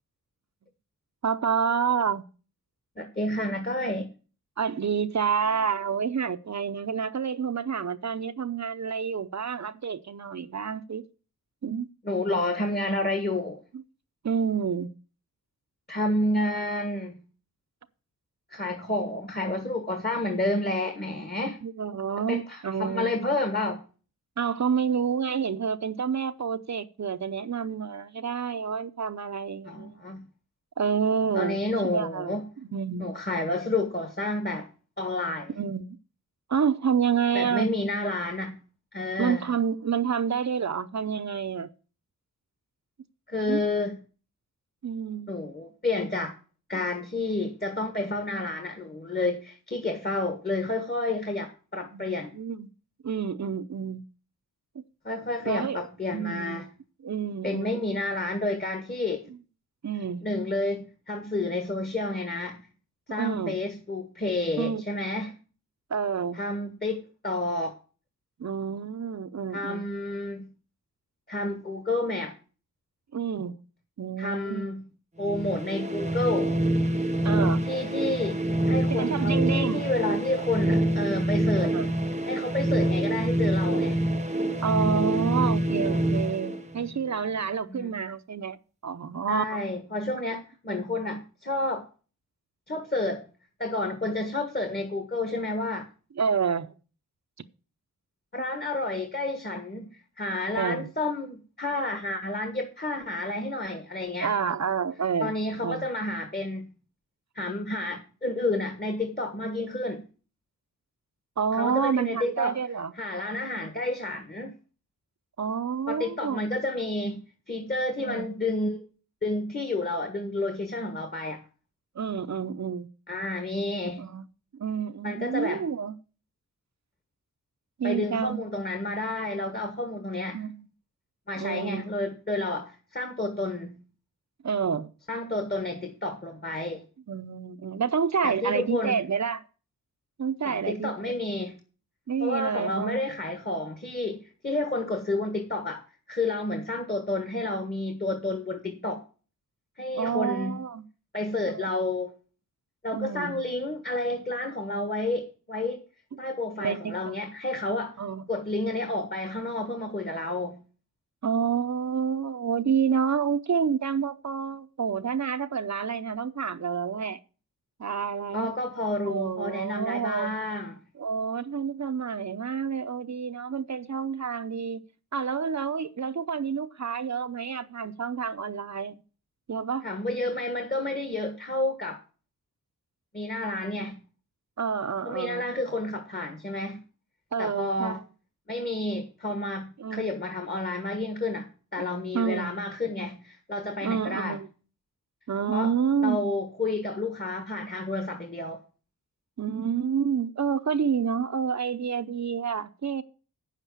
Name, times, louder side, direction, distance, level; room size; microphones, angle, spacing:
voice 1, 1.2-2.2 4.6-11.0 11.6-11.9 13.7-13.8 14.2-14.9 21.6-23.1 24.4-30.1 30.8-31.6 31.9-32.4 32.6-33.1 35.6-36.0 36.5-37.7 39.2-41.7 43.5-43.6 44.8-45.3 51.9-52.7 53.0-54.0 54.7-54.8 55.5-55.8 56.1-56.6 57.0-57.8 59.8-60.2 63.2-63.7 64.6-64.8 65.9-66.4 68.4-69.9 73.1-73.6 74.0-74.7 77.2-77.7 78.9-79.8 81.6-81.9 84.6-88.6 88.8-89.6 96.2-96.7 100.6-100.9 104.2-105.3 105.6-105.8 111.4-112.9 113.6-113.7 115.4-116.4 118.0-118.3 122.0-122.9 124.0-124.3 124.5-126.0 127.8-128.4 130.3-130.7 131.4-131.9 134.4-134.9 137.1-139.4 140.2-141.3 142.1-143.0 149.9-150.9 151.5-151.7 152.9-153.4 156.6-157.2 158.0-158.3 161.2-167.2 167.8-168.5 169.1-170.3 171.0-174.8 175.1-179.0 179.5-179.9 183.7-183.9 184.6-185.5 187.3-188.0 189.8-190.1 192.1-192.6 193.8-194.5 195.3-196.2 199.4-203.0, right 7 dB, 50° right, 0.7 m, -28 dB
voice 2, 3.0-4.1 12.0-13.6 15.9-17.2 18.5-21.6 22.3-23.8 29.7-30.2 31.3-32.4 33.0-34.7 35.0-35.5 37.3-38.6 38.9-39.5 43.3-44.0 45.3-46.3 46.7-52.3 55.0-56.7 57.4-59.2 60.2-62.7 63.1-65.3 66.3-67.8 69.5-70.5 71.3-72.3 74.2-74.8 75.2-76.5 77.7-81.8 82.3-84.0 87.7-87.9 89.3-91.8 92.7-93.3 93.6-95.9 98.3-99.9 100.2-104.3 105.2-106.7 107.3-110.0 111.6-112.6 112.9-114.5 115.9-117.2 117.5-118.8 119.2-121.4 123.1-124.1 125.0-125.6 127.8-130.4 131.3-133.8 135.1-136.8 138.2-139.0 140.4-141.6 142.2-145.8 146.1-149.0 149.8-150.6 151.1-152.1 152.8-155.8 156.2-157.9 158.3-160.6 168.3-170.7 179.8-182.0 183.1-184.0 185.0-186.8 187.4-188.0 188.5-191.5 191.7-194.4 195.5-195.7 196.0-198.6, left 2 dB, 25° left, 1.5 m, -30 dB
sound 1, 75.2-87.1, right 1 dB, 20° right, 0.9 m, -26 dB
8.9 x 7.4 x 6.9 m
wide cardioid pair, 80°, 35 cm